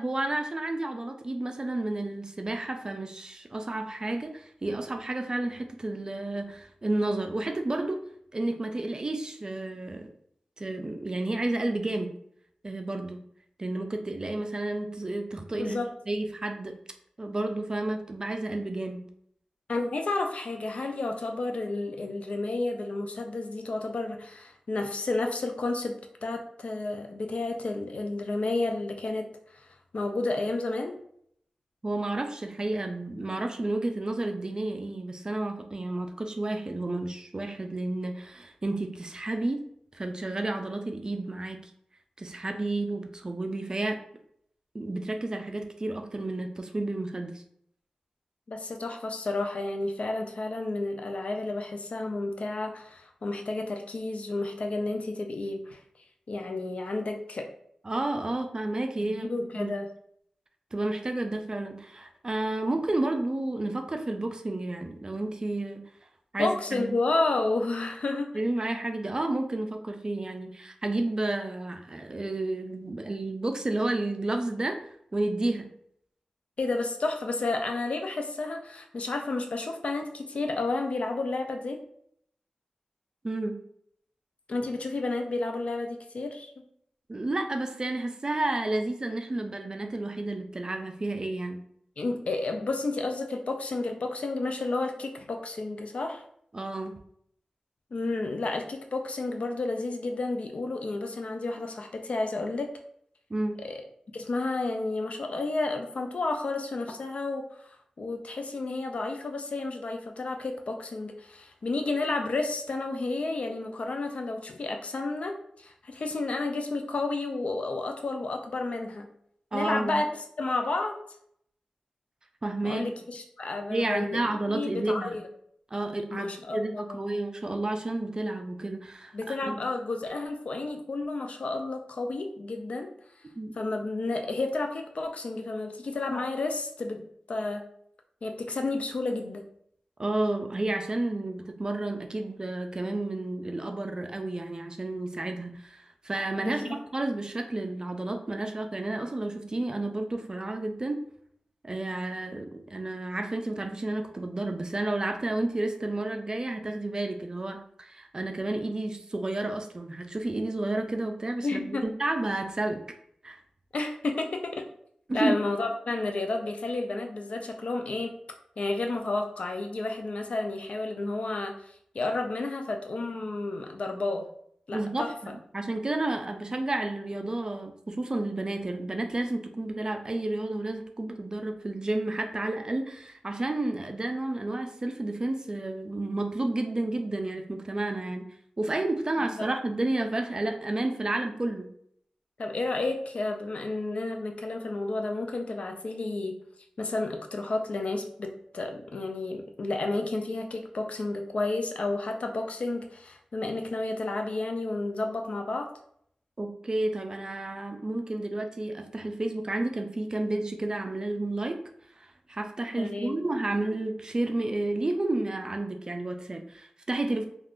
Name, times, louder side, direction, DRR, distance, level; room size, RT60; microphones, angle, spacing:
voice 1, 0.0-8.0 8.3-10.1 10.6-12.1 12.6-13.2 13.6-15.8 16.1-16.8 17.2-19.0 31.8-39.6 39.9-41.7 42.2-44.0 44.7-47.4 57.8-59.3 59.5-59.7 60.7-65.8 66.3-67.0 68.3-75.7 83.2-83.6 87.1-91.6 96.5-97.0 103.3-103.6 119.5-120.0 122.4-122.8 123.7-125.2 125.7-129.6 133.4-133.5 140.0-151.0 151.6-162.8 163.2-163.4 165.1-165.4 174.7-188.3 188.6-191.7 206.4-211.6 212.0-217.3, right 2 dB, 35° right, 6 dB, 0.4 m, -31 dB
voice 2, 15.6-15.9 19.7-26.0 26.2-29.7 29.9-30.9 48.5-55.8 56.3-57.5 59.0-59.9 66.4-68.3 76.6-81.8 84.5-86.5 92.0-96.2 97.9-102.7 103.6-103.8 104.1-119.1 119.5-121.0 122.6-124.2 124.5-125.2 126.1-127.0 129.1-132.9 133.6-137.6 138.2-139.4 146.4-146.8 161.4-161.8 163.7-164.6 165.1-168.1 168.6-174.3 174.7-175.4 192.4-196.4 196.8-205.7 212.8-213.2, left 2 dB, 65° left, 3 dB, 0.4 m, -31 dB
2.4 x 2.4 x 3.5 m, 0.68 s
wide cardioid pair, 85°, 2 cm